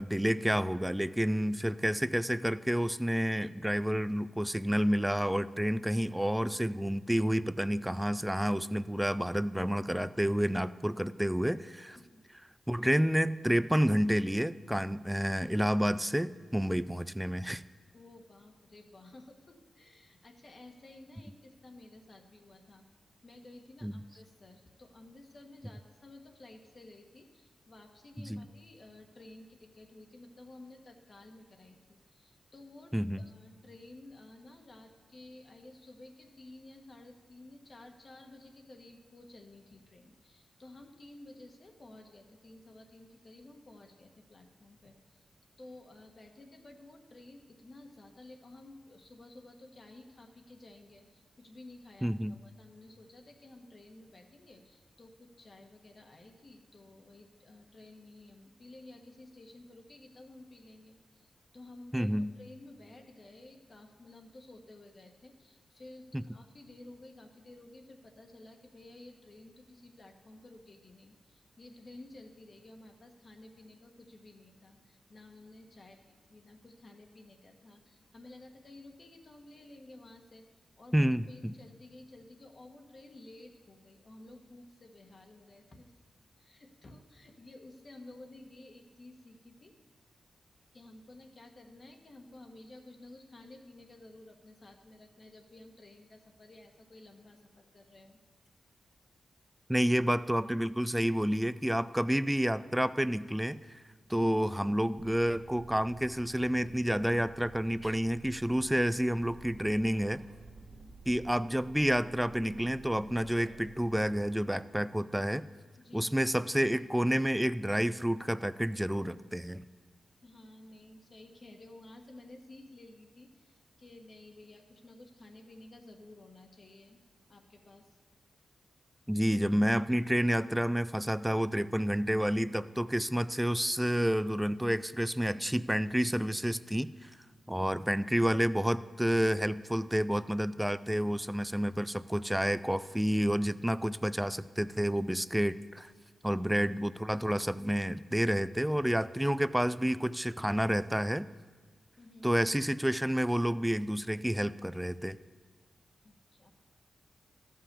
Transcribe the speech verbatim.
Delay क्या होगा, लेकिन फिर कैसे कैसे करके उसने, ड्राइवर को सिग्नल मिला और ट्रेन कहीं और से घूमती हुई पता नहीं कहाँ से कहाँ, उसने पूरा भारत भ्रमण कराते हुए, नागपुर करते हुए, वो ट्रेन ने तिरपन घंटे लिए कान अ, इलाहाबाद से मुंबई पहुंचने में। ओ बाप रे बाप। अच्छा, ऐसा ही ना एक किस्सा मेरे साथ भी हुआ था। मैं गई थी ना अमृतसर, तो अमृतसर में जाते समय तो फ्लाइट से गई थी। वापसी की जी। हमारी अ, ट्रेन की टिकट हुई थी, मतलब वो हमने तत्काल में कराई थी। तो वो हम्म हम्म। अ, ट्रेन अ, ना रात के, आई गेस सुबह के तीन या साढ़े तीन या चार चार बजे के करीब वो चलनी थी ट्रेन। तो हम तीन बजे से पहुंच गए थे, तीन सवा तीन के करीब हम पहुंच गए थे प्लेटफॉर्म पे। तो अ, बैठे थे, बट वो ट्रेन इतना ज़्यादा लेट, और हम सुबह सुबह तो क्या ही खा पी के जाएंगे, कुछ भी नहीं खाया हम्म पिया हम्म। हुआ था। हमने सोचा था कि हम ट्रेन में बैठेंगे तो कुछ चाय वगैरह आएगी, तो वही अ, ट्रेन में ही हम पी लेंगे, या किसी स्टेशन पर रुकेगी तब हम पी लेंगे। तो हम हम्म लोग हम्म। ट्रेन में बैठ गए, काफी मतलब हम तो सोते हुए गए थे। फिर हम्म काफी देर हो गई, काफी देर हो गई, फिर पता चला कि भैया ये ट्रेन तो किसी प्लेटफॉर्म पे रुकेगी नहीं, ये ट्रेन चलती रहेगी। हमारे पास खाने पीने का कुछ भी नहीं था, ना हमने चाय पी थी, ना कुछ खाने पीने का था। हमें लगा था कहीं रुकेगी तो हम ले लेंगे वहां से। और वो हम्म, ट्रेन हम्म। चलती गई चलती गई, और वो ट्रेन लेट हो गई, और हम लोग भूख से बेहाल हो गए थे। तो ये उससे हम लोगों ने ये एक चीज सीखी थी कि हमको ना क्या करना है, कि हमको हमेशा कुछ ना कुछ खाने पीने का जरूर अपने साथ में रखना है, जब भी हम ट्रेन का सफर या ऐसा कोई लंबा सफर कर रहे हो। नहीं, ये बात तो आपने बिल्कुल सही बोली है कि आप कभी भी यात्रा पे निकलें, तो हम लोग अ, को काम के सिलसिले में इतनी ज़्यादा यात्रा करनी पड़ी है कि शुरू से ऐसी हम लोग की ट्रेनिंग है कि आप जब भी यात्रा पे निकलें तो अपना जो एक पिट्ठू बैग है, जो बैकपैक होता है, जी उसमें सबसे एक कोने में एक ड्राई फ्रूट का पैकेट जरूर रखते हैं। हाँ, नहीं सही कह रहे हो, वहां से मैंने सीख ले ली थी कि नहीं भैया, कुछ ना कुछ खाने पीने का जरूर होना चाहिए आपके पास। जी, जब मैं अपनी ट्रेन यात्रा में फंसा था वो तिरपन घंटे वाली, तब तो किस्मत से उस दुरंतो एक्सप्रेस में अच्छी पेंट्री सर्विसेज थी, और पेंट्री वाले बहुत हेल्पफुल थे, बहुत मददगार थे। वो समय समय पर सबको चाय कॉफ़ी और जितना कुछ बचा सकते थे, वो बिस्किट और ब्रेड, वो थोड़ा थोड़ा सब में दे रहे थे, और यात्रियों के पास भी कुछ खाना रहता है। हम्म। तो ऐसी सिचुएशन में वो लोग भी एक दूसरे की हेल्प कर रहे थे। अच्छा।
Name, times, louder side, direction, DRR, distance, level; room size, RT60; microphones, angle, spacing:
voice 1, 0.0-12.0 12.7-17.6 23.8-24.0 28.2-28.5 32.9-33.2 52.0-52.4 61.9-62.3 66.1-66.2 80.9-81.5 99.7-103.8 104.1-110.2 111.1-115.5 115.9-119.6 129.1-137.1 137.5-145.9 146.2-151.3 152.2-155.2, equal, 5° right, 16 dB, 0.3 m, -29 dB
voice 2, 17.9-22.8 23.2-45.3 45.6-80.5 80.8-85.9 86.4-89.8 90.7-98.2 110.7-111.0 115.8-116.1 120.2-127.0 127.3-128.0 152.0-152.4 156.0-156.5, left 2 dB, 45° left, 3 dB, 1.3 m, -53 dB
sound 1, 105.0-114.3, right 4 dB, 45° right, 1.8 m, -53 dB
13.0 x 5.7 x 6.8 m, 1.4 s
cardioid pair, 70°, 0 cm